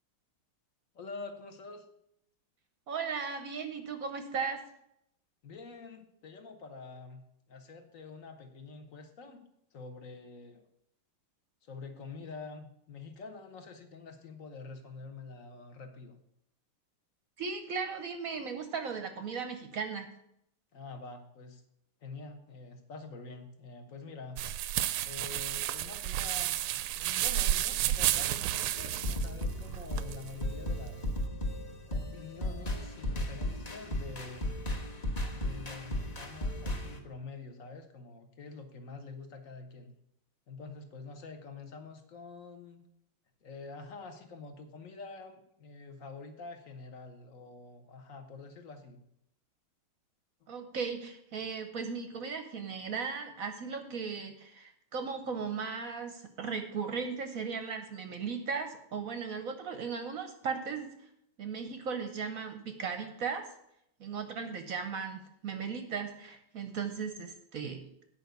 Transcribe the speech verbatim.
Hola, ¿cómo estás? Hola, bien, ¿y tú cómo estás? Bien, te llamo para hacerte una pequeña encuesta sobre, sobre comida mexicana. No sé si tengas tiempo de respondérmela rápido. Sí, claro, dime, me gusta lo de la comida mexicana. Ah, va, pues genial, eh, está súper bien. Eh, pues mira, eh, pues más que nada, bueno, no es como tal una encuesta, sino saber como la mayoría de las opiniones y preferencias de de los mexicanos así promedio, ¿sabes? Como qué es lo que más le gusta a cada quien. Entonces, pues no sé, comenzamos con, eh, ajá, así como tu comida eh, favorita general, o, ajá, por decirlo así. Ok, eh, pues mi comida general, así lo que como como más recurrente serían las memelitas, o bueno, en algo otro- en algunas partes de México les llaman picaditas, en otras les llaman memelitas. Entonces, este.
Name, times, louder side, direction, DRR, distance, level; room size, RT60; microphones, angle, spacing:
voice 1, 0.9-1.8 5.4-9.4 9.7-10.6 11.6-16.2 20.7-21.6 22.0-24.4 25.0-26.6 26.9-31.1 31.9-34.6 35.3-39.9 40.5-42.8 43.4-49.0 50.4-50.5, left 4 dB, 50° left, 7 dB, 1.2 m, -47 dB
voice 2, 2.9-4.6 17.4-20.1 50.5-61.1 61.4-63.5 64.0-67.9, right 5 dB, 55° right, 8 dB, 0.9 m, -37 dB
sound 1, 24.4-31.2, right 13 dB, 85° right, 1.5 m, -32 dB
sound 2, 28.8-37.0, left 1 dB, 25° left, 1.1 m, -35 dB
9.1 x 5.4 x 8.0 m, 0.76 s
omnidirectional pair, 2.3 m